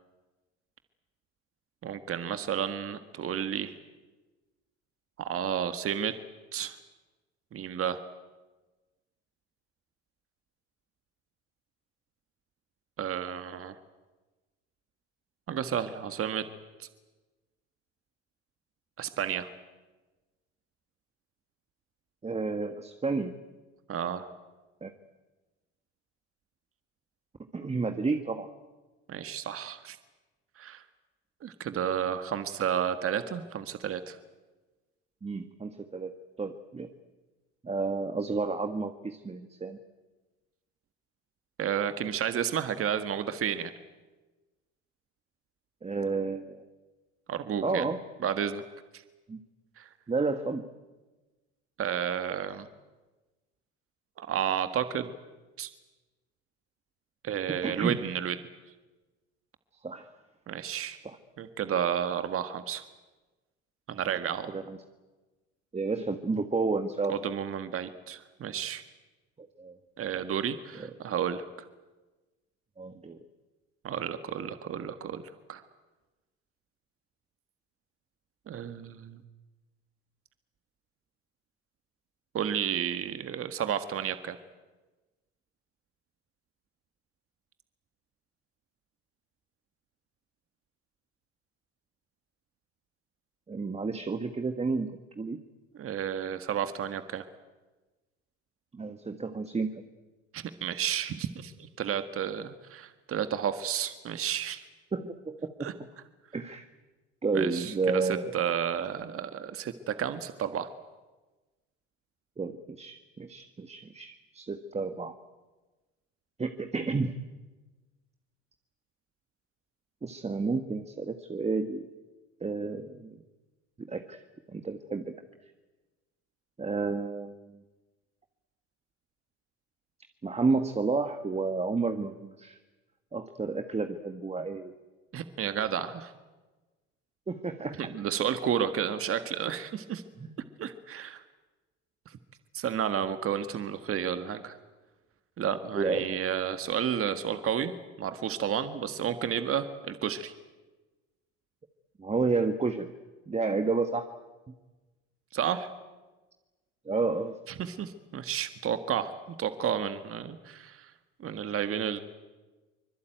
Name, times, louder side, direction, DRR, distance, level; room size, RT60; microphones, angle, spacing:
voice 1, 1.8-3.8 5.2-6.1 6.5-6.8 7.5-8.0 13.0-13.8 15.5-16.4 16.8-16.9 19.0-19.5 23.9-24.3 29.1-30.0 30.6-30.8 31.4-34.2 41.6-43.7 47.3-47.9 48.2-48.6 48.9-49.0 49.8-49.9 51.8-52.7 54.2-55.1 55.6-55.7 57.2-58.4 60.5-61.0 61.4-62.8 63.9-64.5 67.1-68.8 70.0-71.4 73.8-75.2 75.5-75.6 78.5-79.2 82.3-84.4 95.7-97.2 100.3-104.6 105.6-105.7 107.3-110.7 135.1-136.1 137.8-140.0 140.6-141.2 142.1-142.2 142.5-144.6 145.4-147.7 148.0-150.3 155.3-155.7 157.5-159.1 159.4-160.9 161.2-162.0, right 9 dB, 40° right, 10 dB, 1.7 m, -31 dB
voice 2, 22.2-23.3 24.8-24.9 27.5-28.5 35.2-36.1 36.4-36.9 37.6-39.8 45.8-46.6 47.6-48.0 49.3-49.4 50.1-50.6 57.5-58.0 59.8-60.1 61.0-61.2 64.5-64.8 65.7-67.2 69.4-69.8 70.1-70.2 70.7-70.9 72.8-73.2 93.5-94.9 95.2-95.4 98.7-99.8 104.9-105.7 106.3-106.6 107.2-108.3 112.4-115.1 116.4-117.1 120.0-121.9 122.4-123.2 123.8-124.2 124.5-125.2 126.6-127.6 130.2-132.6 133.1-134.7 137.3-137.8 140.2-140.3 145.7-146.1 152.0-152.9 153.3-154.1 156.8-157.4, right 4 dB, 20° right, 8 dB, 1.6 m, -31 dB
24.5 x 21.5 x 9.2 m, 1.2 s
supercardioid pair, 85°, 34 cm